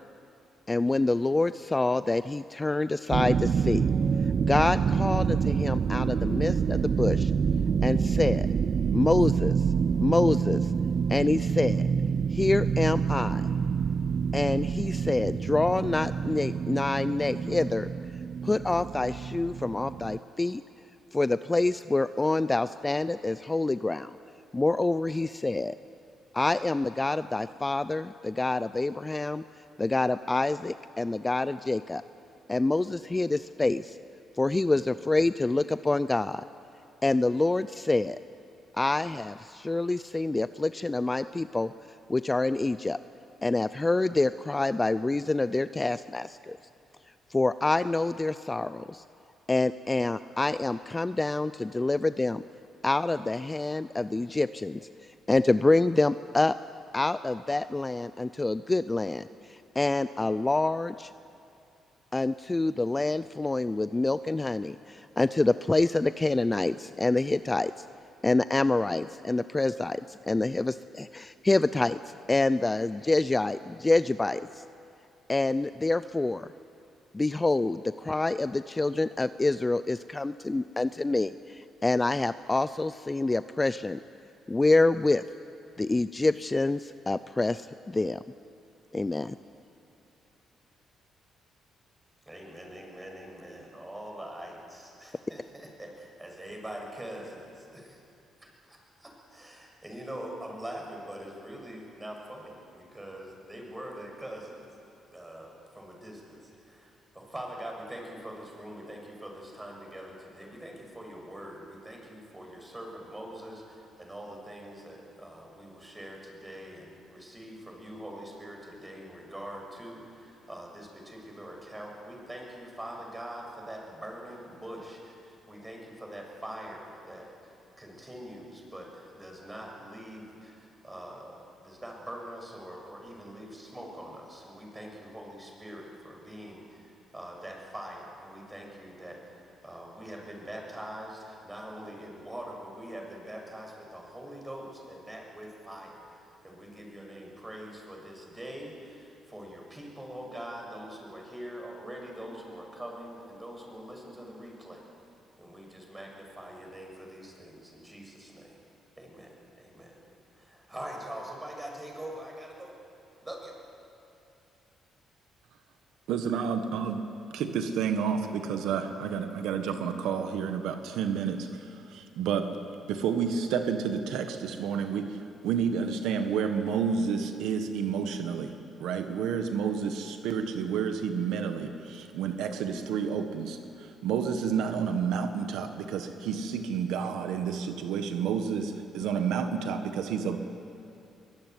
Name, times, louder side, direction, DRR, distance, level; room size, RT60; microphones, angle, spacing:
voice 1, 0.7-3.9 4.5-7.3 7.8-8.5 8.9-9.6 10.0-10.7 11.1-11.9 12.3-13.4 14.3-17.9 18.4-20.6 21.1-24.1 24.5-25.7 26.3-29.4 29.8-32.0 32.5-34.0 34.4-36.4 37.0-38.2 38.8-41.7 42.1-43.0 43.4-46.6 47.3-49.0 49.5-52.4 52.8-56.5 56.9-61.1 62.1-67.7 68.2-72.0 72.3-74.6 75.3-76.5 77.1-84.0 84.5-85.2 85.8-88.2 88.9-89.3, left 2 dB, 20° left, 14 dB, 0.5 m, -27 dB
sound 1, 3.1-20.2, right 6 dB, 50° right, 0.5 m, -27 dB
voice 2, 92.2-98.0 98.4-104.7 105.1-154.8 155.4-158.6 159.0-160.0 160.3-162.8 163.2-163.6, right 1 dB, 15° right, 0 dB, 6.8 m, -43 dB
voice 3, 166.1-167.0 167.3-171.6 171.9-172.5 172.9-175.2 175.4-178.5 178.8-190.4, right 6 dB, 85° right, 7 dB, 1.5 m, -30 dB
23.0 x 19.5 x 9.5 m, 2.7 s
cardioid pair, 90°, 0 cm